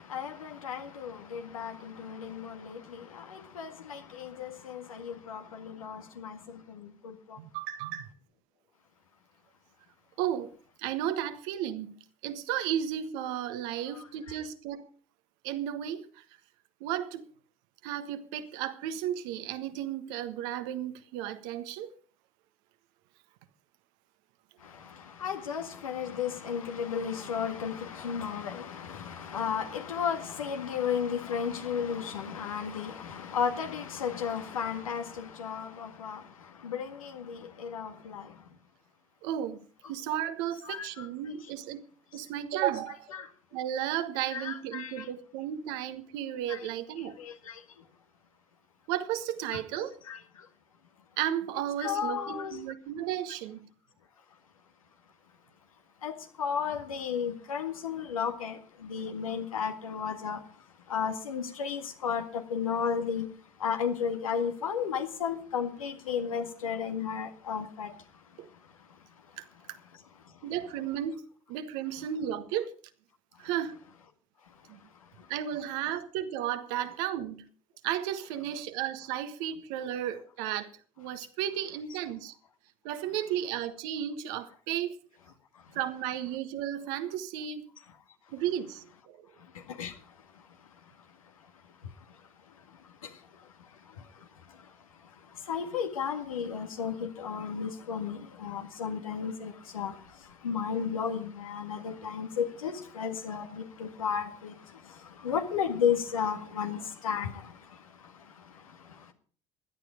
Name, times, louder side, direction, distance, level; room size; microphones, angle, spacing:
voice 1, 0.1-2.8 3.6-6.4 25.2-36.2 36.6-36.9 37.1-38.2 40.6-40.9 43.1-43.2 44.3-44.9 46.5-46.6 50.1-50.2 51.8-52.6 56.0-56.1 56.4-58.5 58.8-60.4 60.9-62.2 62.5-63.3 63.6-67.9 89.8-89.9 95.5-99.9 100.4-104.5 105.2-106.8 107.0-107.3, left 7 dB, 80° left, 1.9 m, -33 dB
voice 2, 7.4-8.1 10.2-10.5 10.8-14.9 15.4-16.1 16.8-17.3 17.8-21.9 39.2-39.6 39.9-41.8 42.1-43.1 43.5-47.1 48.9-50.0 51.2-53.7 68.4-68.5 69.4-69.5 70.4-72.7 73.4-73.8 74.7-74.8 75.3-77.5 77.8-80.7 81.0-82.3 82.8-85.0 85.7-87.6 88.3-89.3, right 10 dB, 65° right, 1.4 m, -34 dB
16.5 x 11.5 x 5.1 m
figure-of-eight pair, 60°, 17 cm